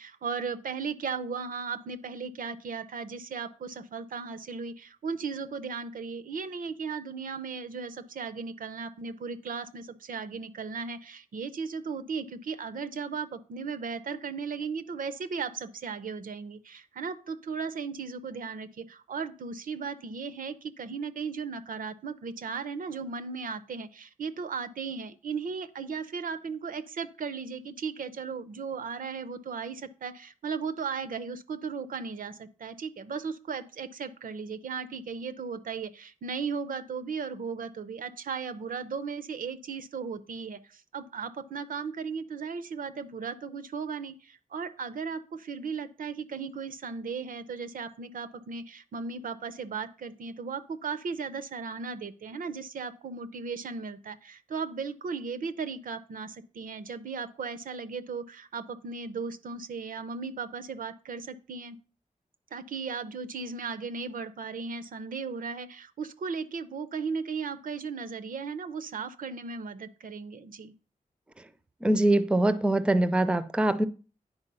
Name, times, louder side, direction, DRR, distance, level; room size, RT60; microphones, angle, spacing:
voice 1, 0.0-61.8 62.5-70.7, right 5 dB, 80° right, 11 dB, 0.6 m, -36 dB
voice 2, 71.8-73.8, right 1 dB, 5° right, 13 dB, 0.4 m, -23 dB
9.6 x 4.5 x 5.4 m, 0.36 s
wide cardioid pair, 150°, 14 cm